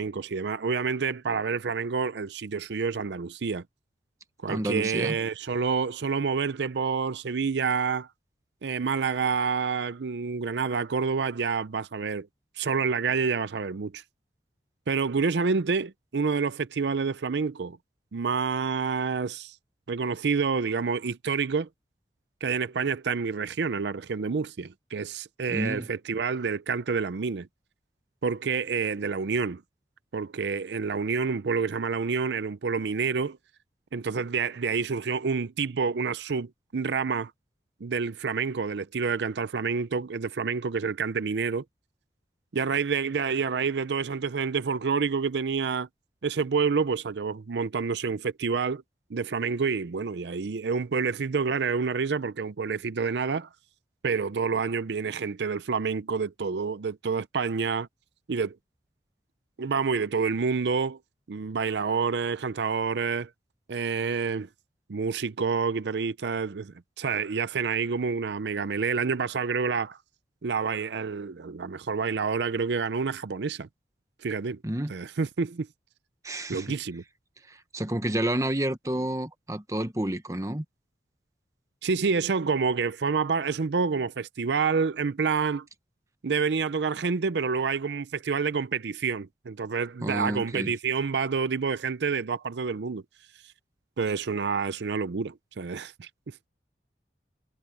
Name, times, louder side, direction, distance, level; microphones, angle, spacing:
voice 1, 0.0-3.6 4.4-8.1 8.6-12.3 12.6-14.0 14.9-17.8 18.1-19.6 19.9-21.7 22.4-27.5 28.2-29.6 30.1-33.4 33.9-37.3 37.8-41.6 42.5-45.9 46.2-48.8 49.1-53.5 54.0-57.9 58.3-58.6 59.6-61.0 61.3-63.3 63.7-64.5 64.9-70.0 70.4-73.7 74.2-74.6 74.9-75.7 76.5-77.0 81.8-85.7 86.2-93.0 94.0-96.1, right 5 dB, 80° right, 0.5 m, -28 dB
voice 2, 4.5-5.2 25.5-25.9 74.6-74.9 76.2-76.8 77.5-80.6 90.0-90.7, right 1 dB, 20° right, 1.1 m, -30 dB
head